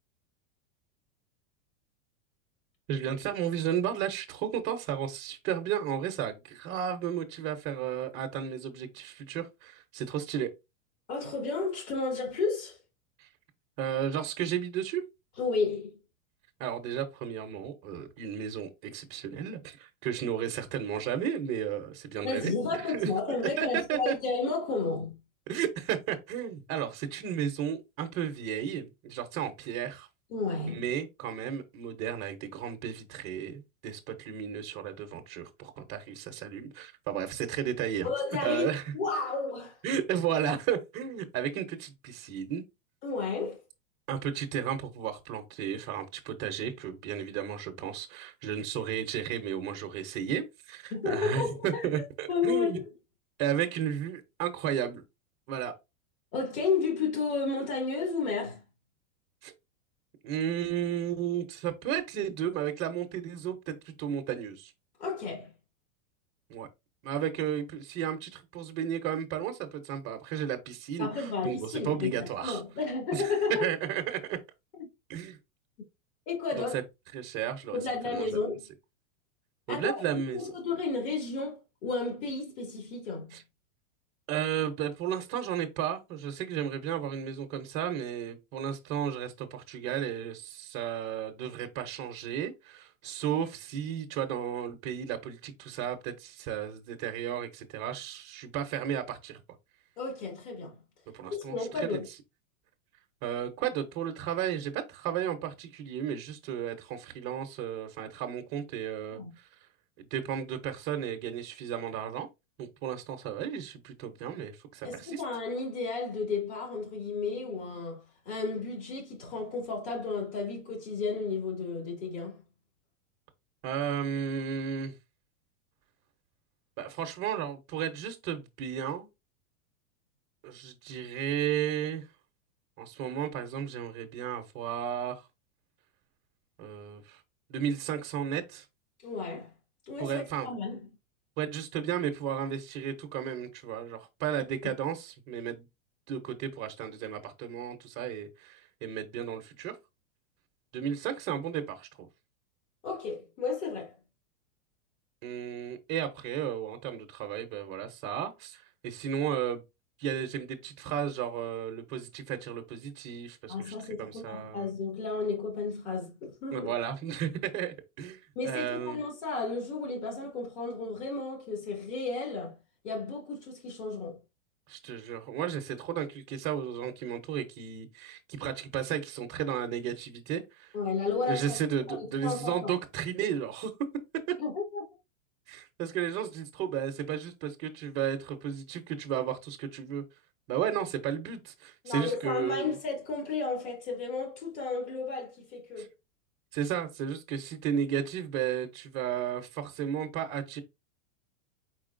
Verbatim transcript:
Je viens de faire mon vision board, là, je suis trop content, ça rend super bien. En vrai, ça va grave me motiver à faire, euh, à atteindre mes objectifs futurs. C'est trop stylé. Oh, trop bien, tu peux m'en dire plus? Euh, genre, ce que j'ai mis dessus? Oui. Alors déjà, premièrement, euh, une maison exceptionnelle, que je n'aurai certainement jamais, mais euh, c'est bien de Vas-y, rêver. raconte-moi, t'aimerais qu'elle soit idéalement comment? Alors, c'est une maison un peu vieille, genre, tu sais, en pierre, Ouais. mais quand même moderne, avec des grandes baies vitrées, des spots lumineux sur la devanture pour quand t'arrives, ça s'allume. Enfin bref, c'est très détaillé, hein. Oh, Euh, t'arrives? Waouh! voilà, avec une petite piscine, Ouais. un petit terrain pour pouvoir planter, faire un petit potager que bien évidemment, je pense, je ne saurais gérer, mais au moins j'aurais essayé. Euh, Pas mal. Et avec une vue incroyable. Voilà. Ok, une vue plutôt euh, montagneuse ou mer? Hmm, ça peut être les deux, mais avec la montée des eaux, peut-être plutôt montagneuse. Ok. Ouais. Avec, euh, s'il y a un petit truc pour se baigner quand même pas loin, ça peut être sympa. Après, j'ai la piscine, Après, dans la donc bon, c'est pas piscine, obligatoire. exactement. Et quoi Donc, d'autre? c'est très cher, je l'aurais Au-delà de la certainement jamais maison? assez. Au-delà de Attends, la est-ce maison, que tu aurais une région ou un pays spécifique? euh, bah, pour l'instant, j'en ai pas. Je sais que j'aimerais bien avoir une maison comme ça, mais pour l'instant, je reste au Portugal et ça devrait pas changer. Sauf si, tu vois, dans le pays, la politique, tout ça, peut-être si ça se détériore, et cetera. Je suis pas fermé à partir, quoi. Ok, très bien. Mais pour Et l'instant, je sinon, suis quoi très bien d'autre? ici. Euh, quoi d'autre pour le travail? J'ai pas de travail en particulier, mais juste euh, être en freelance, euh, enfin être à mon compte et euh, dépendre de personnes et gagner suffisamment d'argent. Donc pour l'instant, ça va, j'y suis plutôt bien, mais il faut que ça Est-ce que tu as persiste. un idéal de départ, entre guillemets, ou un, un budget qui te rend confortable dans ta vie quotidienne au niveau de, de tes gains? Euh, Bah, franchement, genre, pour être juste bien, je dirais, en ce moment, par exemple, j'aimerais bien avoir euh, deux mille cinq cents net Ouais. Ouais, pour c'est être, vrai que c'est pas enfin, mal. pour être juste bien, mais pouvoir investir et tout quand même, tu vois. Genre, pas la décadence, mais mettre de côté pour acheter un deuxième appartement, tout ça, et, et me mettre bien dans le futur. deux mille cinq, c'est un bon départ, je trouve. Ok, ouais, c'est vrai. Hum, Et après, euh, ouais, en termes de travail, ben voilà, ça. Et sinon, euh, il y a- j'aime des petites phrases, genre euh, le positif attire le positif, parce Ah, que je suis ça, très c'est comme trop ma ça. phrase. Donc là, on est copains de phrase. Voilà. Mais c'est Euh, totalement ça. Le jour où les personnes comprendront vraiment que c'est réel, il y a beaucoup de choses qui changeront. Je te jure, moi j'essaie trop d'inculquer ça aux gens qui m'entourent et qui qui pratiquent pas ça et qui sont très dans la négativité. Ouais, la loi de J'essaie l'attraction, de, de, elle est de trop les importante. endoctriner, genre. Parce que les gens se disent trop, bah c'est pas juste parce que tu vas être positif que tu vas avoir tout ce que tu veux. Bah ouais, non, c'est pas le but. C'est Non, mais juste c'est un que mindset complet en fait. C'est vraiment tout un global qui fait que. c'est ça, c'est juste que si t'es négatif, ben tu vas forcément pas attirer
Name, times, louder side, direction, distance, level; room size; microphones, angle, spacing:
voice 1, 2.9-10.5 13.2-13.3 13.8-15.0 16.6-23.1 23.6-24.1 25.5-30.1 30.7-38.1 38.4-38.9 39.8-42.6 44.1-52.8 53.4-55.0 55.5-55.7 59.4-59.5 60.2-64.7 66.5-66.7 67.0-72.6 73.1-73.2 73.6-74.4 75.1-75.4 76.7-76.8 77.1-77.8 78.1-78.3 79.7-80.4 83.3-83.4 84.3-99.4 101.1-101.6 101.8-102.0 103.2-109.5 110.0-112.3 112.6-115.2 123.6-124.9 126.8-129.1 130.4-132.1 132.8-135.3 136.6-137.2 137.5-138.6 140.0-140.5 141.4-145.6 146.1-149.8 150.7-152.1 155.2-159.6 160.0-164.7 166.5-168.2 168.4-169.0 174.7-180.7 181.3-183.7 184.3-184.4 185.5-190.0 190.5-192.8 195.8-195.9 196.5-200.6, right 9 dB, 30° right, 0.6 m, -33 dB
voice 2, 11.1-12.8 15.4-16.0 22.2-25.2 30.3-30.9 38.0-38.7 38.9-39.8 43.0-43.6 50.9-51.9 52.3-52.9 56.3-58.6 65.0-65.5 71.0-73.6 74.8-74.9 76.3-76.8 77.7-78.6 79.7-80.0 80.3-83.4 100.0-100.8 101.3-102.1 109.1-109.3 114.8-122.4 139.0-139.5 139.9-140.8 144.6-144.7 152.8-153.9 163.5-166.7 168.4-172.6 172.8-174.2 180.7-181.6 181.9-182.7 184.4-184.8 191.8-195.9, left 4 dB, 55° left, 2.3 m, -32 dB
4.4 x 4.3 x 2.5 m
supercardioid pair, 155°, 40 cm